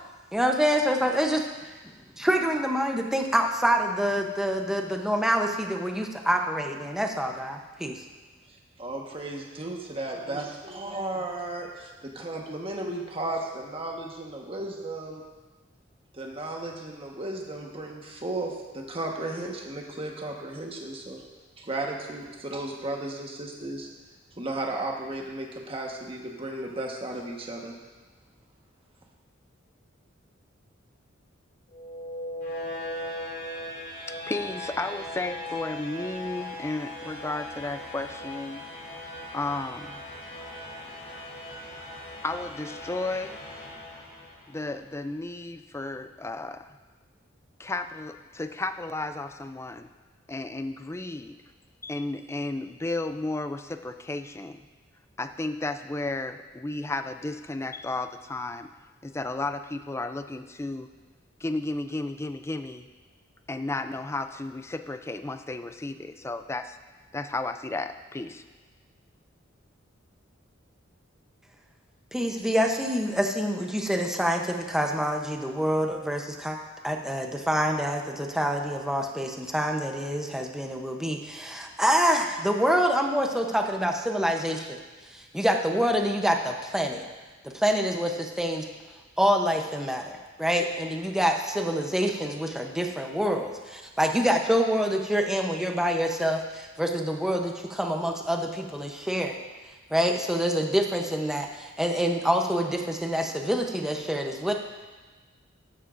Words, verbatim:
You know what I'm saying? So it's like, it's just triggering the mind to think outside of the, the, the, the normalcy that we're used to operating in. That's all, God. Peace. All praise due to that best part, the complementary parts, the knowledge and the wisdom. The knowledge and the wisdom bring forth the comprehension, the clear comprehension. So gratitude for those brothers and sisters who know how to operate in their capacity to bring the best out of each other. Peace. I would say for me, in regard to that question, um, I would destroy the the need for uh, capital to capitalize off someone and, and greed and and build more reciprocation. I think that's where we have a disconnect all the time, is that a lot of people are looking to gimme, gimme, gimme, gimme, gimme, and not know how to reciprocate once they receive it. So that's that's how I see that. Peace. Peace, V. I see you. I see what you said in scientific cosmology, the world versus con- uh, defined as the totality of all space and time that is, has been, and will be. Ah, the world, I'm more so talking about civilization. You got the world and then you got the planet. The planet is what sustains all life and matter, right? And then you got civilizations, which are different worlds. Like you got your world that you're in when you're by yourself versus the world that you come amongst other people and share, right? So there's a difference in that. And, and also a difference in that civility that's shared as well.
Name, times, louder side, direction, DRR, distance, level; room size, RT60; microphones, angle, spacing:
voice 1, 0.3-1.5 2.2-8.0 72.1-76.6 76.8-84.8 85.1-87.0 87.4-88.7 89.2-99.3 99.9-104.5, equal, 5° right, 2 dB, 0.8 m, -26 dB
voice 2, 8.8-15.2 16.1-21.2 21.6-23.9 24.4-27.7, right 2 dB, 30° right, 0 dB, 1.3 m, -34 dB
sound 1, 31.7-44.7, left 1 dB, 50° left, 3.0 m, -39 dB
voice 3, 34.1-38.6 39.3-40.0 42.2-43.4 44.5-46.8 47.6-49.9 50.3-51.4 51.8-54.6 55.2-58.7 59.0-60.9 61.4-62.9 63.5-66.8 67.1-68.4, left 2 dB, 15° left, 9 dB, 0.4 m, -33 dB
14.0 x 11.5 x 2.6 m, 1.3 s
head